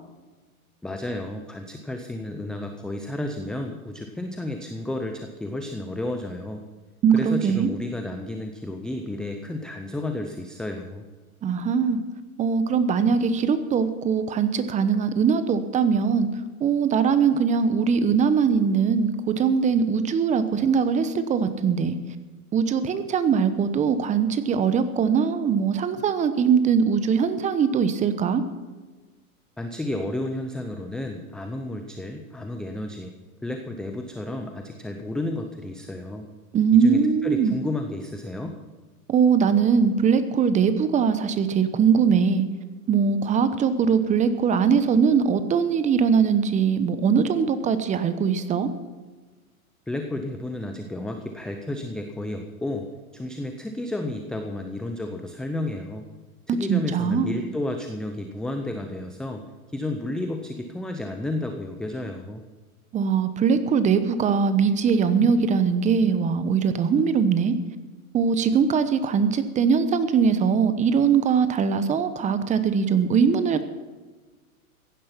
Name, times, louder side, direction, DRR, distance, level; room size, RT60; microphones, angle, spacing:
voice 1, 0.8-6.6 7.1-11.1 29.6-33.1 33.4-36.3 36.7-38.6 49.9-52.9 53.1-56.1 56.5-59.4 59.7-62.4, left 1 dB, ahead, 4 dB, 0.5 m, -32 dB
voice 2, 7.0-7.7 11.4-12.0 12.4-16.3 16.6-22.0 22.5-28.4 36.5-37.5 39.1-42.4 42.9-48.7 56.5-57.3 62.9-67.6 68.1-73.6, right 6 dB, 15° right, 12 dB, 1.0 m, -21 dB
16.0 x 11.0 x 5.8 m, 1.3 s
hypercardioid pair, 130°, 44 cm